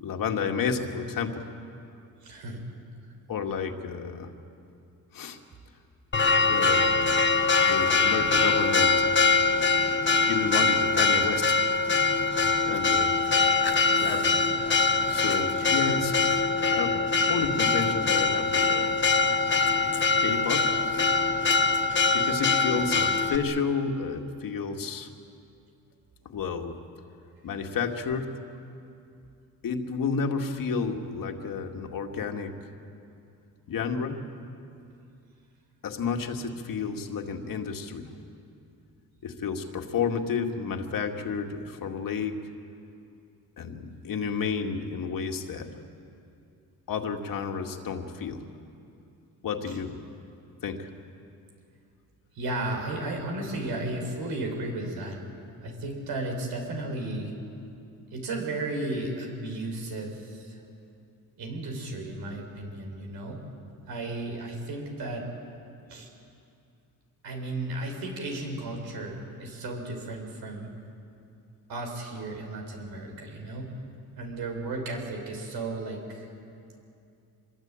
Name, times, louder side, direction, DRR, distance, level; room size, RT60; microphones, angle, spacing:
voice 1, 0.0-1.4 3.3-4.3 5.1-5.4 6.5-7.1 7.6-9.1 10.3-11.6 12.4-13.2 14.0-14.4 14.8-16.1 16.6-17.0 17.3-18.9 20.2-20.8 22.1-25.1 26.3-26.8 27.4-28.3 29.6-32.5 33.7-34.2 35.8-38.1 39.2-42.4 43.6-45.7 46.9-48.5 49.4-50.0 50.6-50.9, left 5 dB, 60° left, 4 dB, 2.2 m, -31 dB
voice 2, 2.2-2.6 15.5-16.0 16.5-16.9 49.7-49.8 52.3-55.2 55.6-57.4 58.1-60.6 61.4-63.4 63.9-65.3 65.9-66.1 67.2-70.7 71.7-73.7 74.2-76.3, right 2 dB, 80° right, 2 dB, 5.4 m, -34 dB
Church bell, 6.1-23.4, left 3 dB, 30° left, 1.2 m, -23 dB
25.0 x 22.0 x 9.0 m, 2.6 s
cardioid pair, 95°, 37 cm